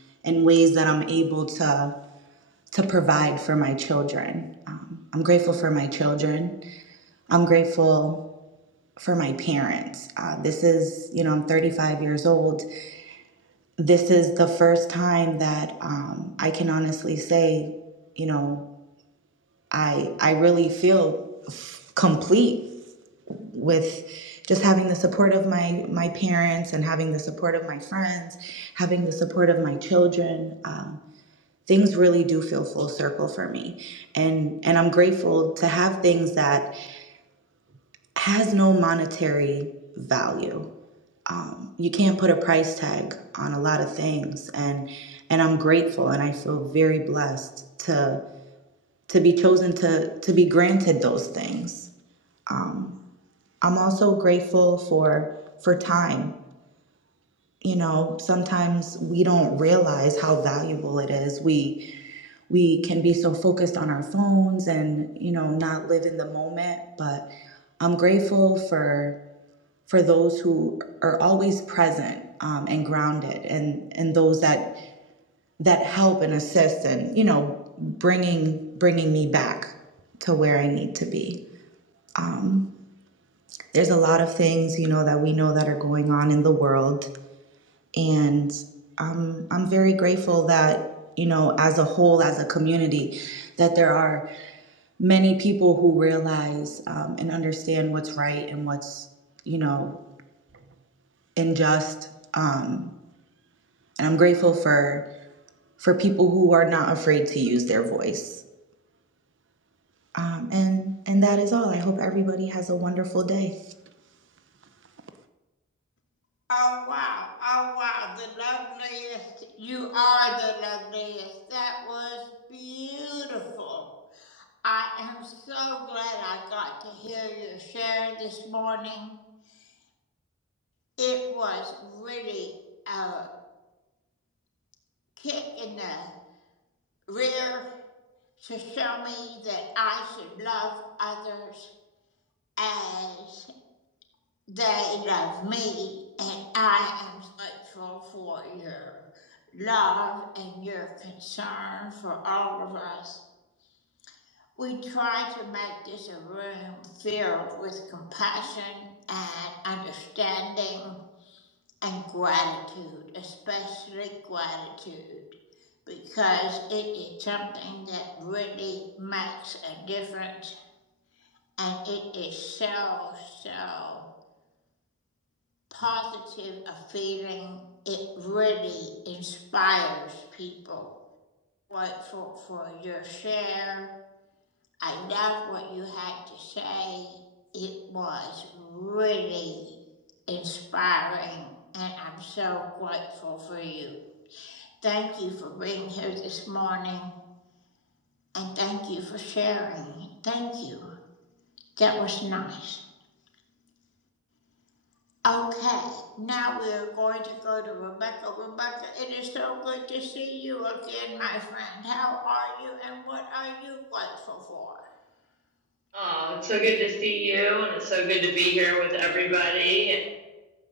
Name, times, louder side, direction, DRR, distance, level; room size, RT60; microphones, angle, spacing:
voice 1, 0.2-1.9 2.7-6.8 7.3-8.2 9.0-13.2 13.8-17.7 18.2-18.6 19.7-21.2 21.5-22.6 23.3-31.0 31.7-37.0 38.2-39.7 40.0-40.7 41.3-47.5 47.8-48.2 49.1-51.8 52.5-52.9 53.6-55.3 55.6-56.3 57.6-67.5 67.8-69.1 69.9-70.8 71.0-74.9 75.6-79.7 80.2-81.4 82.1-82.6 83.7-87.0 87.9-88.6 89.0-90.8 91.2-94.6 95.0-99.1 99.5-100.0 101.4-101.9 102.3-102.9 104.0-105.0 105.8-108.4 110.1-113.5, right 3 dB, 70° right, 10 dB, 0.9 m, -22 dB
voice 2, 116.5-123.9 124.1-129.1 131.0-132.5 132.9-133.3 135.2-136.1 137.1-137.6 138.4-141.7 142.6-143.5 144.5-149.0 149.5-153.2 154.6-161.0 161.3-161.4 161.8-165.2 165.9-170.6 171.6-174.0 175.7-177.6 177.9-180.9 181.7-183.9 184.8-187.1 187.5-189.7 190.3-194.0 194.3-197.1 198.3-201.0 201.8-202.8 205.2-214.7, left 3 dB, 70° left, 2 dB, 2.6 m, -30 dB
voice 3, 215.9-220.0, right 1 dB, 40° right, 2 dB, 4.4 m, -24 dB
15.0 x 9.3 x 7.6 m, 1.1 s
head